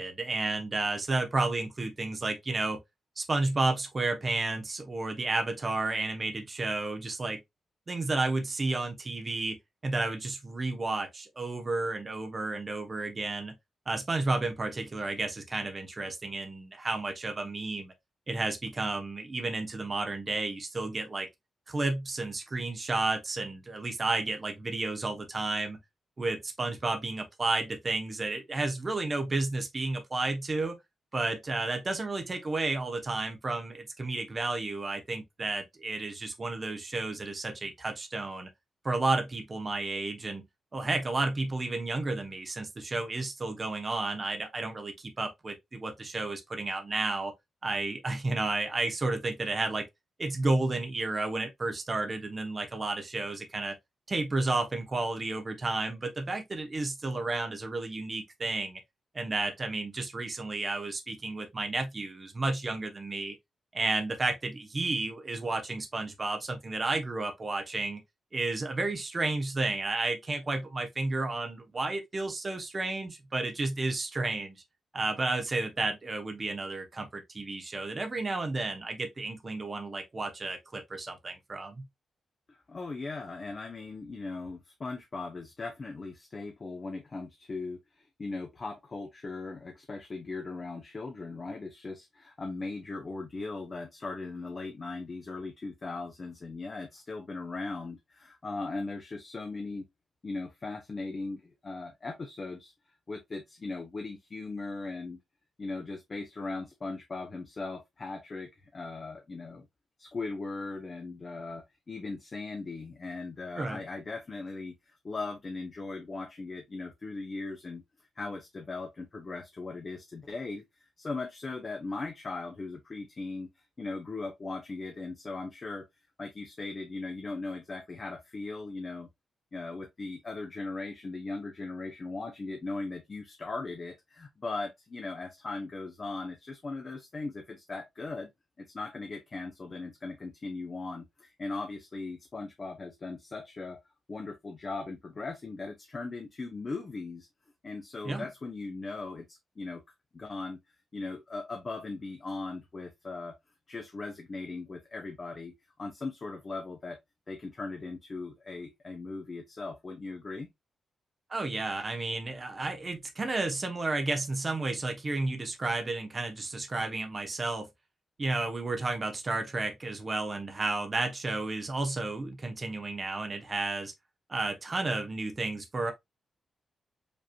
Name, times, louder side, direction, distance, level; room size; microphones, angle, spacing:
voice 1, 0.0-2.8 3.2-7.4 7.9-9.6 9.8-13.5 13.9-17.9 18.3-21.3 21.7-25.8 26.2-30.8 31.1-38.5 38.8-40.4 40.7-47.3 47.6-49.9 50.2-53.8 54.1-58.8 59.1-63.3 63.7-68.0 68.3-74.6 74.9-81.8 113.5-113.8 148.0-148.3 161.3-167.7 168.2-173.9 174.3-175.9, right 2 dB, 25° right, 0.7 m, -32 dB
voice 2, 82.5-99.9 100.2-102.7 103.1-105.2 105.6-109.7 110.0-117.8 118.2-125.9 126.2-129.1 129.5-138.3 138.6-143.8 144.1-147.3 147.6-149.8 150.1-150.6 150.9-153.3 153.7-155.5 155.8-157.0 157.3-160.5, left 3 dB, 30° left, 0.6 m, -39 dB
5.1 x 2.9 x 2.2 m
wide cardioid pair, 175°, 0 cm